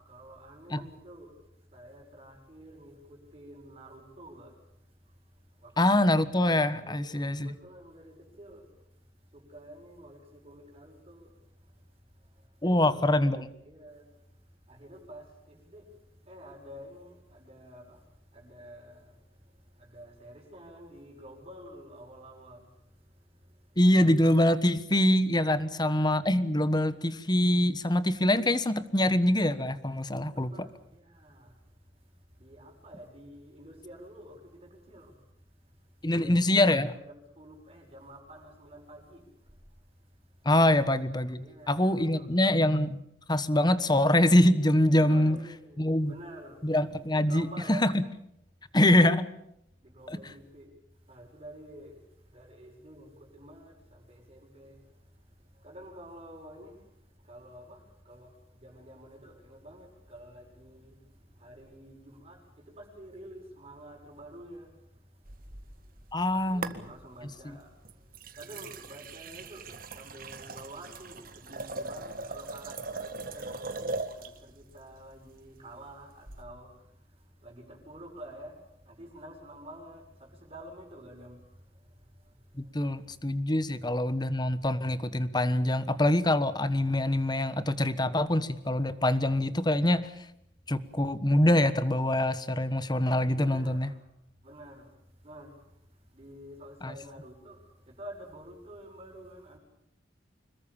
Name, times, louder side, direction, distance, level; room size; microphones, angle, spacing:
voice 1, 0.0-1.3 1.7-4.5 5.6-5.7 6.8-8.7 9.3-11.3 12.4-14.1 14.7-15.9 16.2-19.2 19.8-22.7 23.5-23.6 25.5-26.1 30.3-31.6 32.4-35.2 36.1-39.5 41.4-42.3 45.1-46.6 47.2-47.9 49.8-50.7 51.1-54.8 55.5-56.9 57.2-64.7 65.9-66.0 66.3-76.8 77.1-78.6 78.8-81.4 81.7-82.7 93.4-94.0 94.4-94.9 95.2-95.6 96.1-99.6, right 1 dB, 35° right, 6.5 m, -49 dB
voice 2, 5.8-7.5 12.6-13.5 23.8-30.5 36.0-36.9 40.4-43.0 43.3-45.4 45.8-46.1 46.6-47.8 48.7-49.3 50.1-50.2 66.1-66.7 82.6-90.1 90.7-93.9 96.8-96.9, left 1 dB, 25° left, 1.3 m, -24 dB
sound 1, 65.2-66.2 66.6-67.3 67.8-74.4 76.3-76.4, right 3 dB, 50° right, 1.7 m, -40 dB
26.0 x 21.5 x 7.1 m
head